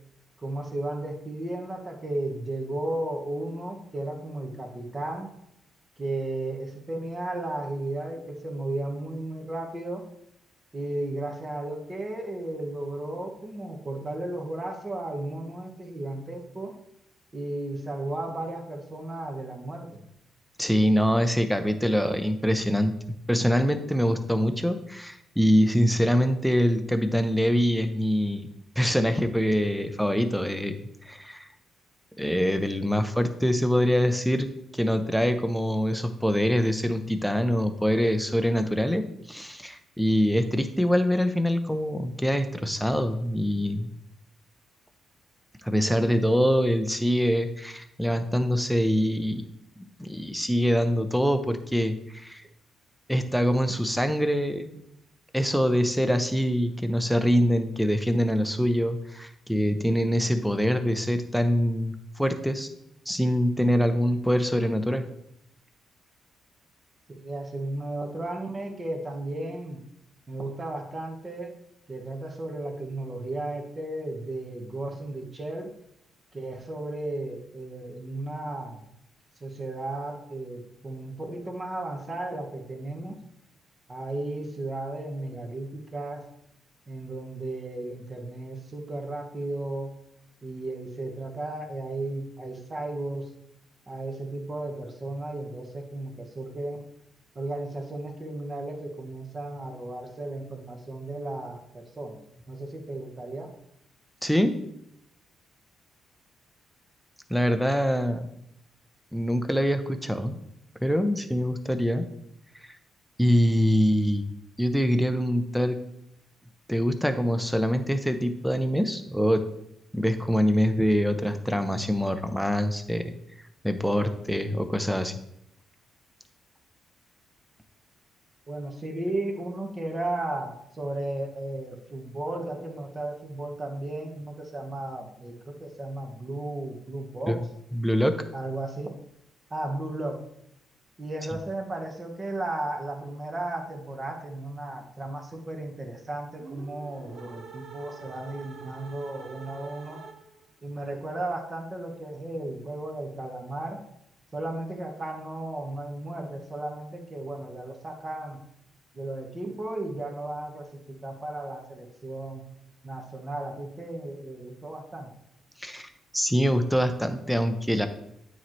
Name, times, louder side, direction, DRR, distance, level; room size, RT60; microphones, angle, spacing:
voice 1, 0.4-5.3 6.0-10.0 10.7-16.7 17.3-20.0 67.1-69.8 70.3-71.5 71.9-75.7 76.3-78.8 79.4-83.2 83.9-86.3 86.9-89.9 90.4-93.3 93.9-96.8 97.3-102.2 102.5-103.5 128.5-137.4 138.3-138.9 139.5-140.2 141.0-150.0 150.6-153.8 154.3-158.4 158.9-162.4 162.8-165.1, right 2 dB, 25° right, 2 dB, 1.2 m, -34 dB
voice 2, 20.6-23.0 23.3-28.5 28.8-30.7 31.0-31.5 32.2-43.9 45.6-49.4 49.8-52.4 53.1-54.7 55.3-62.7 63.1-65.1 104.2-104.6 107.3-108.3 109.1-110.4 110.8-112.0 113.2-114.2 114.6-115.8 116.7-119.5 119.9-123.1 123.6-125.1 137.3-137.4 137.7-138.1 165.6-167.9, equal, ahead, 8 dB, 0.6 m, -24 dB
sound 1, 146.3-150.5, right 5 dB, 70° right, 0.8 m, -45 dB
8.7 x 3.1 x 4.4 m, 0.78 s
cardioid pair, 95°, 0 cm